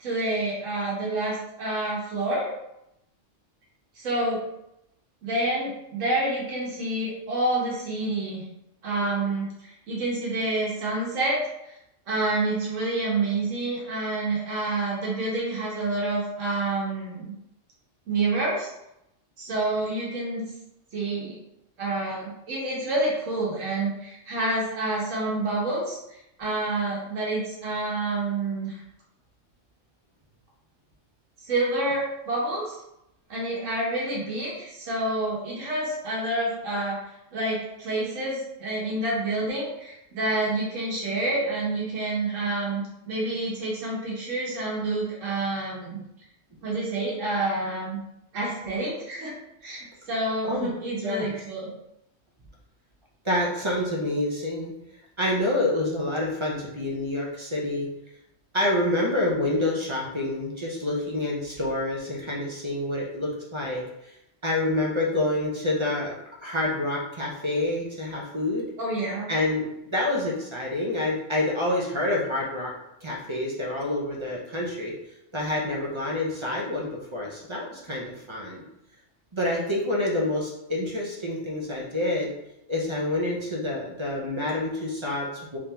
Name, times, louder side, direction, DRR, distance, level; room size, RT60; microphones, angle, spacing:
voice 1, 0.0-2.5 3.9-4.4 5.2-8.5 8.8-11.4 11.6-11.7 12.1-17.3 18.1-18.7 19.4-20.4 20.9-21.4 21.8-28.7 31.4-32.8 33.3-37.0 37.3-46.0 46.6-48.0 48.3-49.3 49.6-51.7 68.8-69.3, right 2 dB, 85° right, -6 dB, 1.4 m, -28 dB
voice 2, 53.2-54.7 55.2-57.9 58.5-63.8 64.4-66.1 66.4-68.6 69.3-72.7 73.0-74.9 75.3-78.6 79.3-82.3 82.7-85.6, left 1 dB, 30° right, -3 dB, 0.6 m, -27 dB
3.6 x 2.8 x 3.4 m, 0.85 s
omnidirectional pair, 1.3 m